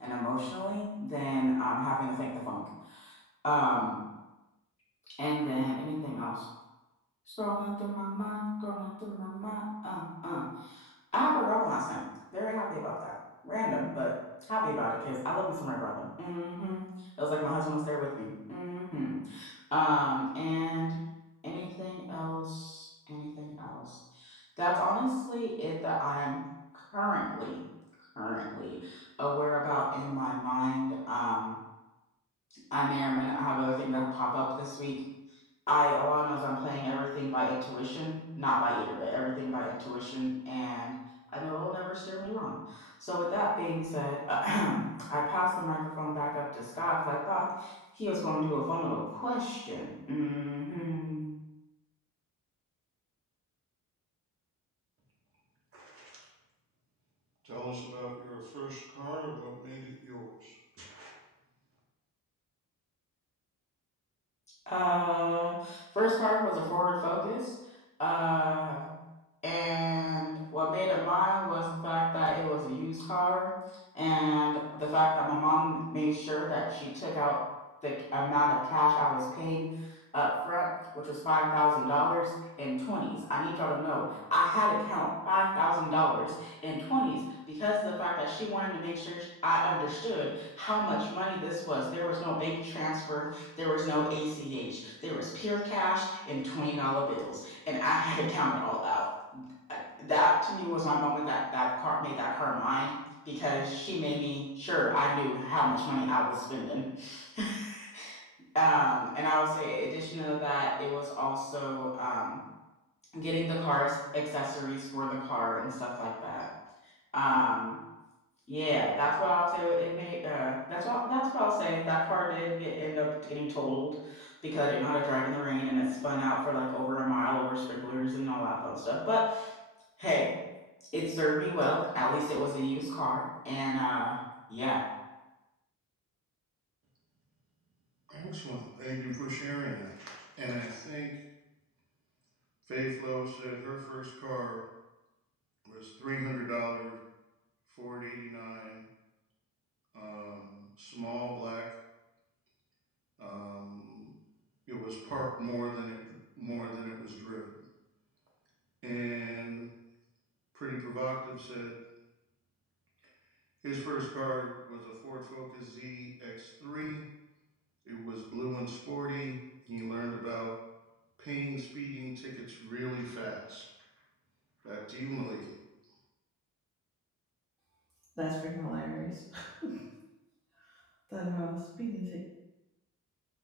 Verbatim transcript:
and emotionally than um, having to fake the funk. Um, and then anything else? Scrolling through my mind, scrolling through my mind. Um, um. I have a rub last night. Very happy about that. Random, but happy about it because I love me some red rubbing. Mm-hmm. It was like my husband was there with me. Mm-hmm. Um, and anything else? Anything else? That's honestly it that I'm currently, currently aware about in my mind. Um, I may or may not have other things that pop up this week. I all I know is I'm playing everything by intuition, not by ear, but everything by intuition, and I know it'll never steer me wrong. So with that being said, I passed the microphone back up to Scott because I thought he was going to do a fun little question. Mm-hmm. Tell us about your first car and what made it yours. Uh, first car was a Ford Focus. Uh, and what made it mine was the fact that it was a used car, and the fact that my mom made sure that she took out the amount of cash I was paid up front, which was five thousand dollars in twenties. I need y'all to know I had to count five thousand dollars in twenties because of the fact that she wanted to make sure I understood how much money this was. There was no bank transfer, there was no A C H, there was pure cash in twenty dollar bills, and I had to count it all out. That to me was my moment that that car made that car mine, because she made me sure I knew how much money I was spending. um, and I would say, in addition to that, it was also um, getting the car's accessories for the car and stuff like that. Um, yeah, that's what I'll say. It made uh, that's what that's what I'll say. That car did get, end up getting totaled because I didn't know how to drive in the rain, and it spun out for like over a mile over sprinklers and all that fun stuff. But hey, it served me well. At least it was a used car, and uh, yeah. Excellent. Thank you for sharing that. And I think Faith Lowe said her first car was three hundred dollars, Ford eighty-nine, um, small black. Um, it was parked more than it more than it was driven. And Pretty Provocative said his first car was a Ford Focus Z X three. It was blue and sporty. He learned about paying speeding tickets really fast. Back to you, Maliki. That's freaking hilarious. The uh, speeding ticket.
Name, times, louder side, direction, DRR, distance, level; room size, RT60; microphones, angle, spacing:
voice 1, 0.0-3.2 3.4-4.0 5.2-6.5 7.4-12.0 12.3-13.2 13.4-14.2 14.5-21.0 21.4-26.4 26.7-27.7 28.2-31.6 32.7-35.0 35.7-41.0 41.3-51.4 64.7-67.5 68.0-69.0 69.4-73.5 73.9-77.4 77.8-99.1 99.3-103.0 103.2-108.2 108.5-112.4 113.1-116.5 117.1-117.8 118.5-129.5 130.0-130.4 130.9-134.2 134.5-134.8, left 1 dB, 20° left, -7 dB, 1.0 m, -31 dB
voice 2, 55.7-56.2 57.4-61.1 138.1-141.2 142.7-144.6 145.6-147.0 147.7-148.8 149.9-151.6 153.2-154.1 154.7-157.5 158.8-159.7 160.5-161.8 163.6-167.0 167.9-169.4 169.7-170.5 171.2-173.6 174.6-175.5, right 2 dB, 45° right, -3 dB, 0.7 m, -39 dB
voice 3, 178.2-179.8 180.7-180.8 181.1-182.2, equal, ahead, -11 dB, 0.6 m, -37 dB
3.8 x 2.3 x 2.4 m, 0.99 s
wide cardioid pair, 145°, 33 cm